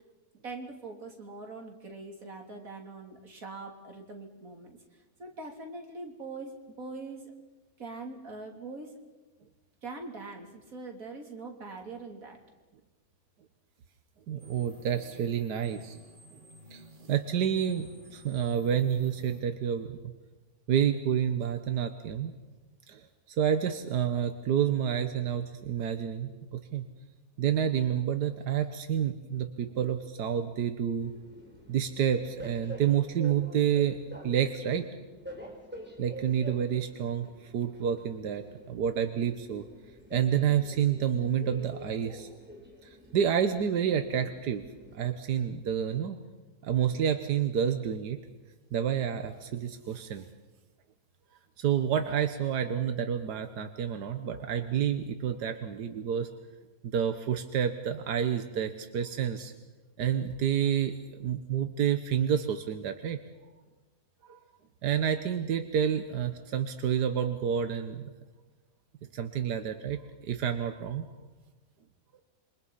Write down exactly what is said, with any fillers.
tend to focus more on grace rather than on sharp rhythmic movements. So definitely boys boys can uh, boys can dance. So there is no barrier in that. Oh, that's really nice. Actually, uh, when you said that you are very good in Bharatanatyam, so I just uh, closed my eyes and I was just imagining. Okay, then I remember that I have seen in the people of South they do these steps and they mostly move their legs, right? Like you need a very strong footwork in that. What I believe so. And then I have seen the movement of the eyes. The eyes be very attractive. I have seen the you know uh, mostly I've seen girls doing it. That's why I asked you this question. So what I saw, I don't know that was Bharatanatyam or not, but I believe it was that only because the footstep, the eyes, the expressions, and they move their fingers also in that, right? And I think they tell uh, some stories about God and it's something like that, right? If I'm not wrong.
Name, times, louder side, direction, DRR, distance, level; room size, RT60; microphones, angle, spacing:
voice 1, 0.4-7.3 7.8-9.0 9.8-12.4, right 3 dB, 55° right, 2 dB, 3.5 m, -43 dB
voice 2, 14.3-16.0 16.7-20.0 20.7-22.3 22.9-23.1 23.4-26.9 27.4-31.1 31.7-34.0 34.2-34.9 36.0-39.6 40.1-42.3 42.8-44.6 45.0-46.2 46.6-48.2 48.7-50.3 51.6-56.3 56.8-59.5 60.0-63.2 64.3-64.4 64.8-68.0 69.1-71.1, right 8 dB, 90° right, 8 dB, 1.7 m, -29 dB
sound 1, 14.4-19.4, equal, 30° right, 3.0 m, -52 dB
Train, 31.0-44.9, equal, 5° right, 4.2 m, -47 dB
27.5 x 24.5 x 5.6 m, 1.2 s
omnidirectional pair, 1.7 m